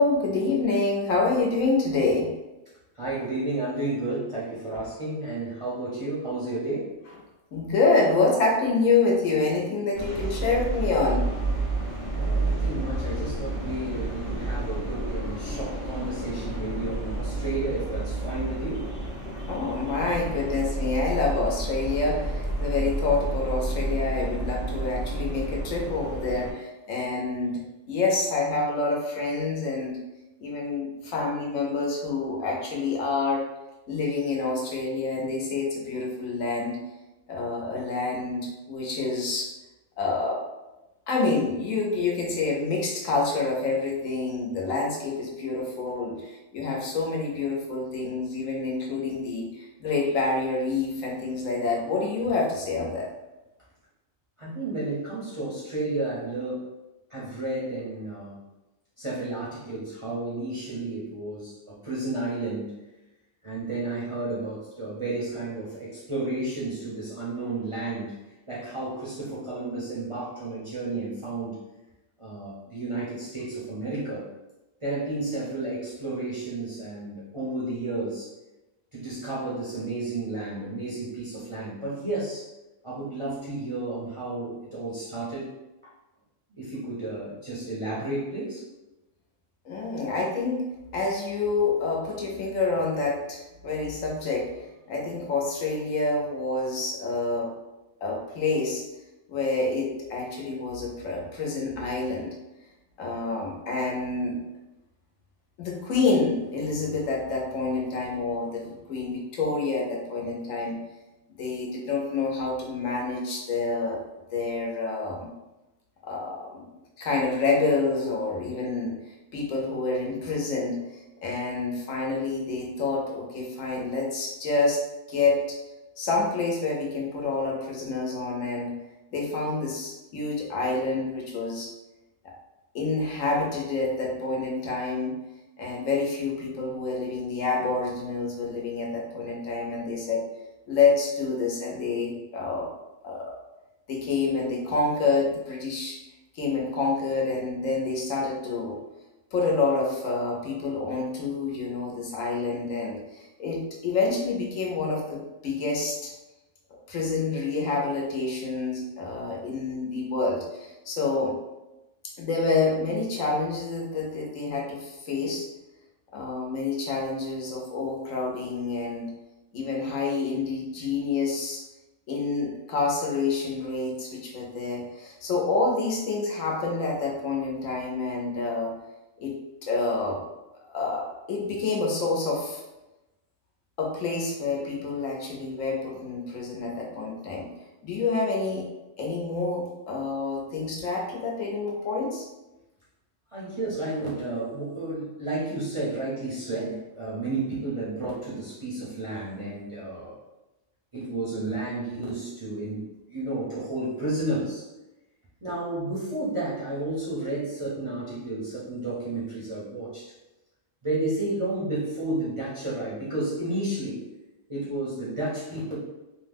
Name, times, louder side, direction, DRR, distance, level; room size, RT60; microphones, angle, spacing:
voice 1, 0.0-2.3 7.5-11.3 19.5-27.6 27.9-30.0 30.4-33.5 33.9-36.8 37.3-39.5 40.0-40.4 41.1-53.1 89.6-97.5 98.0-98.8 99.3-102.3 103.0-104.4 105.6-110.8 111.4-114.0 114.3-115.3 116.0-116.6 117.0-118.9 119.3-120.8 121.2-124.8 125.1-125.4 126.0-128.7 129.1-131.7 132.7-135.1 135.6-140.2 140.7-142.7 143.0-143.4 143.9-146.0 146.3-148.8 149.3-156.1 156.9-161.3 162.2-165.5 166.1-169.1 169.5-171.6 172.1-178.7 179.2-179.3 179.6-180.2 180.7-182.6 183.8-187.5 187.8-188.7 189.0-192.3, left 3 dB, 85° left, -2 dB, 1.1 m, -27 dB
voice 2, 2.9-6.9 12.1-18.9 22.7-22.8 54.4-56.7 57.1-58.4 59.0-62.8 63.4-71.6 72.2-74.3 74.8-78.3 78.9-82.5 82.8-85.5 85.8-85.9 86.5-88.6 193.3-200.2 200.9-204.7 205.4-210.1 210.8-214.0 214.5-215.8, right 2 dB, 35° right, -8 dB, 0.5 m, -32 dB
sound 1, 9.9-26.5, right 2 dB, 30° left, 0.6 m, -30 dB
2.8 x 2.1 x 3.3 m, 0.99 s
omnidirectional pair, 1.3 m